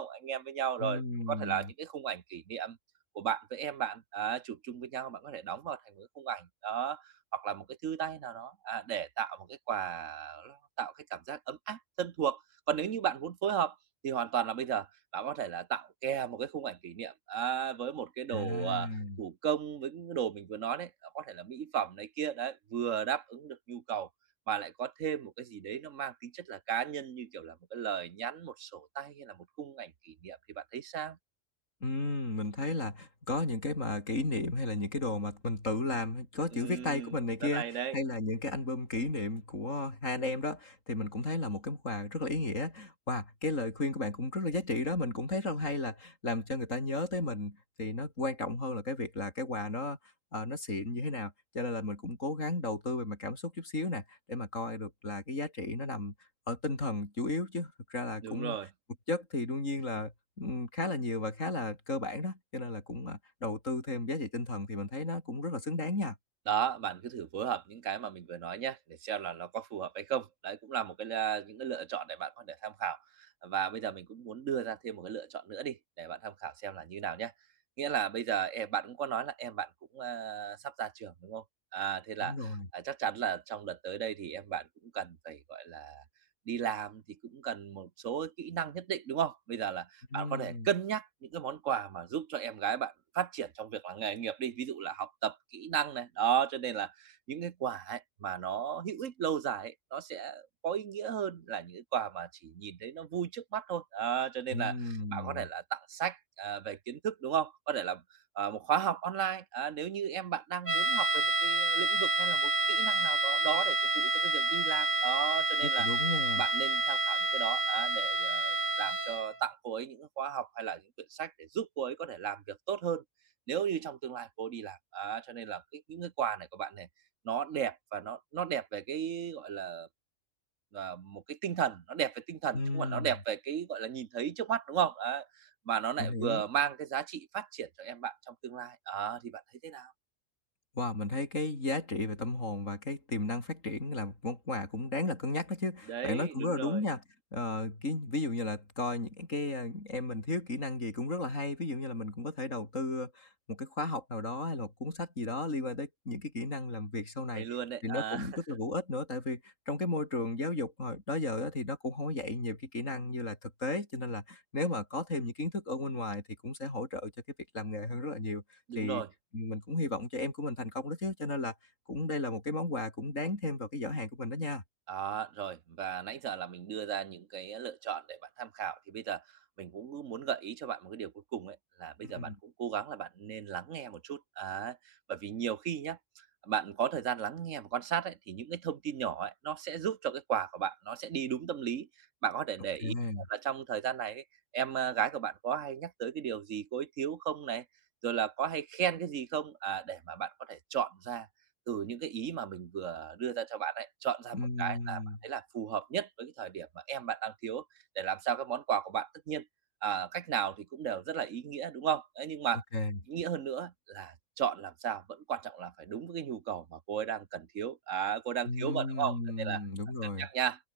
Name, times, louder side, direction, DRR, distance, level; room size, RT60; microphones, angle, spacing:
voice 1, 0.0-1.0 1.3-2.8 3.1-12.4 12.7-13.8 14.0-14.9 15.1-18.9 19.2-24.1 24.5-31.2 36.5-37.1 37.4-38.0 58.2-58.7 66.5-77.3 77.8-81.4 81.7-84.7 84.9-86.0 86.5-108.0 108.3-115.9 116.4-120.8 121.1-123.0 123.5-126.9 127.2-129.9 130.7-139.9 145.9-146.8 157.3-158.3 168.7-169.1 174.9-179.2 179.6-191.9 192.2-192.9 193.3-194.2 194.5-197.6 198.0-201.3 201.7-207.6 208.0-209.4 209.8-212.6 213.1-219.7 220.2-220.6, right 9 dB, 80° right, 1.4 m, -35 dB
voice 2, 0.8-1.7 18.3-19.2 31.8-50.0 50.3-56.1 56.5-58.6 59.1-60.1 60.4-66.2 82.2-82.7 90.1-90.7 104.5-105.5 115.6-116.4 132.5-133.1 136.0-136.4 140.8-147.0 147.3-157.5 157.8-167.1 167.5-169.0 169.3-171.5 171.9-174.6 182.0-182.4 192.8-193.3 204.3-205.2 212.7-213.0 218.5-220.3, left 2 dB, 85° left, 5.5 m, -34 dB
sound 1, 110.7-119.4, right 2 dB, 15° right, 1.0 m, -29 dB
open air
omnidirectional pair, 1.3 m